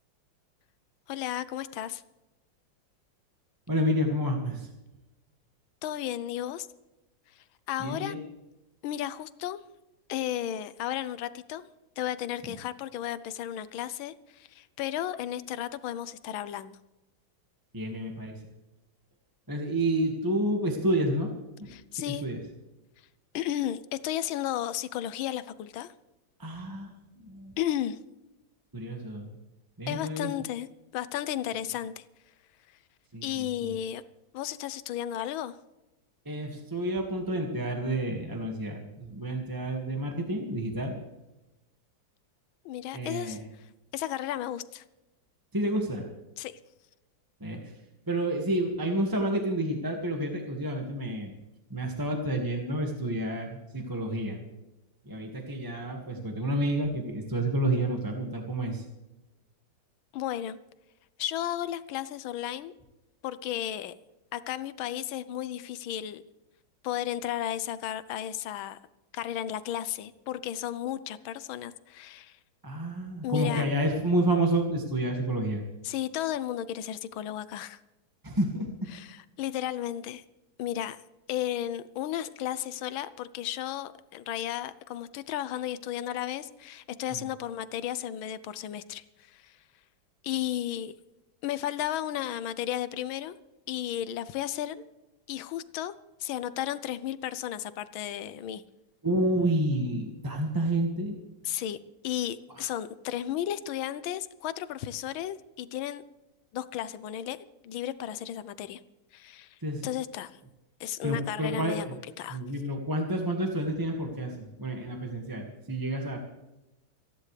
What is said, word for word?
Hola, ¿cómo estás? Hola Emilia, ¿cómo andas? ¿Todo bien, y vos? Bien, Ahora, bien. mira, justo, eh, ahora en un ratito te voy a tener que dejar porque voy a empezar una clase, pero en este rato podemos estar hablando. Bien, bien, me parece. Y tú estudias, ¿no? ¿Qué Sí, estudias? estoy haciendo psicología en la facultad. Ah, curioso. Es Bien, bien. bastante, bastante interesante. Sí, sí, sí. ¿Y vos estás estudiando algo? Estoy a punto de entrar de, a la universidad. Voy a entrar de marketing digital. Mira, esa, es- Eh, esa carrera me gusta. ¿Sí te gusta? Sí. Eh, pero sí, a mí me gusta marketing digital, pero fíjate que últimamente me, me ha estado atrayendo estudiar psicología. Y ahorita que ya, pues, pues tengo una amiga que estudia psicología, me gusta preguntar cómo es. Bueno, yo hago las clases online porque acá en mi país es muy difícil poder entrar a esa, car- a esa carrera en la clase porque son muchas personas. Ah, como que Mira, allá es muy famoso estudiar psicología. sí, todo el mundo quiere ser psicólogo acá, literalmente. Mira, en una clase sola, porque yo en realidad, como estoy trabajando y estudiando a la vez, estoy haciendo por materias en vez de por semestre. Y me faltaba una materia de primero y la fui a hacer y justo se anotaron tres mil personas aparte de mí. Uy, tanta gente. Sí, y son tres mil estudiantes, cuatro profesores y tienen dos clases, ponele, libres para hacer esa materia. Entonces, Entonces está, es una pero, pero, carrera media ¿cuál- complicada. sí, pero ¿cuántos, cuántos estudiantes tienen por clase? Bueno, en la presencial, si llegas a...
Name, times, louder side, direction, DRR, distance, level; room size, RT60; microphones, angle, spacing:
voice 1, 1.1-2.0 5.8-6.7 7.3-8.1 8.8-9.6 10.1-11.7 12.0-16.8 21.7-22.3 23.3-25.9 27.6-28.0 29.9-30.7 30.9-32.0 33.2-34.0 34.3-35.6 42.6-43.4 43.9-44.8 46.4-46.5 60.1-60.6 61.2-62.7 63.2-63.9 64.3-66.2 66.8-68.8 69.1-72.4 73.2-73.7 75.8-77.8 78.9-80.2 80.6-81.0 81.3-89.6 90.2-90.9 91.4-93.3 93.7-94.8 95.3-95.9 96.2-98.6 101.4-101.8 102.0-106.0 106.5-107.4 107.6-108.8 109.1-109.6 109.8-110.4 110.8-111.9 112.2-112.4, left 11 dB, 90° left, 15 dB, 1.5 m, -34 dB
voice 2, 3.7-4.7 7.8-8.2 17.7-18.4 19.5-21.3 21.6-21.8 22.1-22.4 26.4-27.5 28.7-29.4 29.8-30.3 33.1-33.7 36.2-41.0 42.9-43.4 45.5-46.1 47.4-47.7 48.1-51.3 51.7-54.4 55.1-58.8 72.6-75.6 78.2-79.0 87.1-87.2 99.0-101.2 102.6-102.7 109.6-109.9 111.0-111.9 112.3-116.2, right 1 dB, 10° right, 1 dB, 1.6 m, -29 dB
28.0 x 10.5 x 3.3 m, 0.99 s
omnidirectional pair, 2.1 m